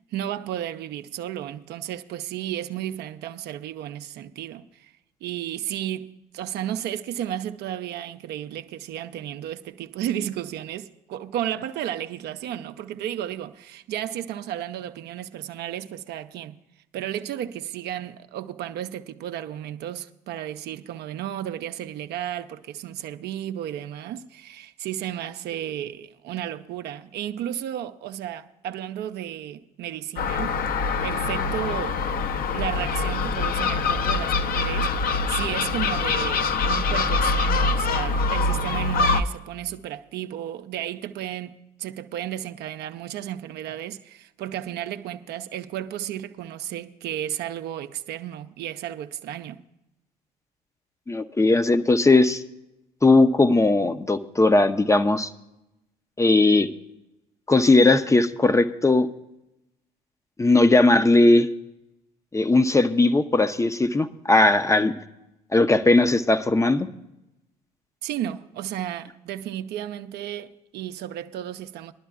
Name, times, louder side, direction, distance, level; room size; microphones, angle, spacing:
voice 1, 0.1-4.9 5.2-16.6 16.9-30.6 31.0-32.0 32.5-49.6 68.0-71.9, right 11 dB, 55° right, 0.6 m, -33 dB
Gull seagull, 30.2-39.2, left 4 dB, 45° left, 0.7 m, -24 dB
voice 2, 51.1-52.4 53.0-55.3 56.2-56.7 57.5-59.1 60.4-61.5 62.3-64.9 65.5-66.9, left 2 dB, 15° left, 0.6 m, -18 dB
20.0 x 11.5 x 2.4 m
figure-of-eight pair, 55°, 21 cm